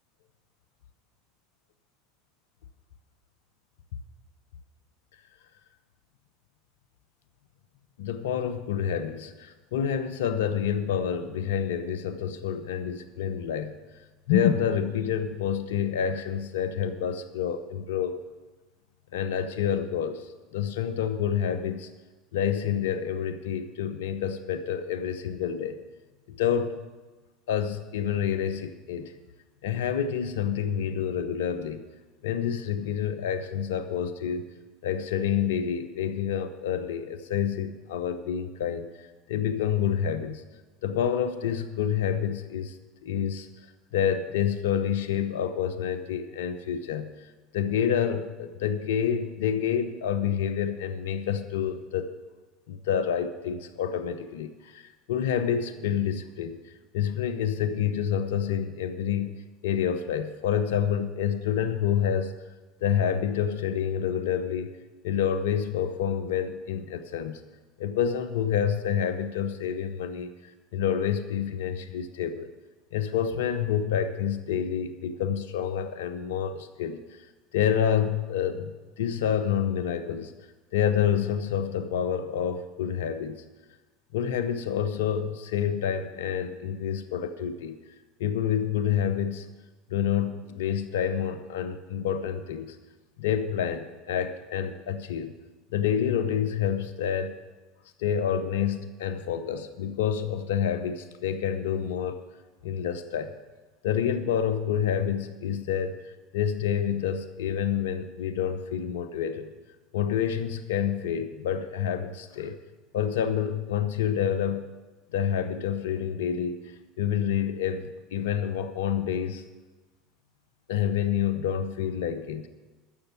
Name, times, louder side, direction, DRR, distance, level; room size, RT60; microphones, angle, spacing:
voice 1, 8.0-13.8 14.3-18.2 19.1-21.9 22.3-25.8 26.3-26.8 27.5-29.1 29.6-31.8 32.2-34.5 34.8-40.4 40.8-42.8 43.0-43.5 43.9-52.1 52.7-56.6 56.9-59.4 59.6-62.3 62.8-64.7 65.0-67.4 67.8-70.3 70.7-72.5 72.9-77.2 77.5-80.3 80.7-83.4 84.1-87.8 88.2-89.5 89.9-92.8 93.2-95.3 95.7-97.3 98.0-102.2 102.6-103.3 103.8-109.5 109.9-112.6 112.9-114.7 115.1-116.6 117.0-119.4 120.7-122.5, left 8 dB, 80° left, 11 dB, 0.8 m, -28 dB
12.5 x 6.7 x 8.3 m, 1.2 s
hypercardioid pair, 85°, 0 cm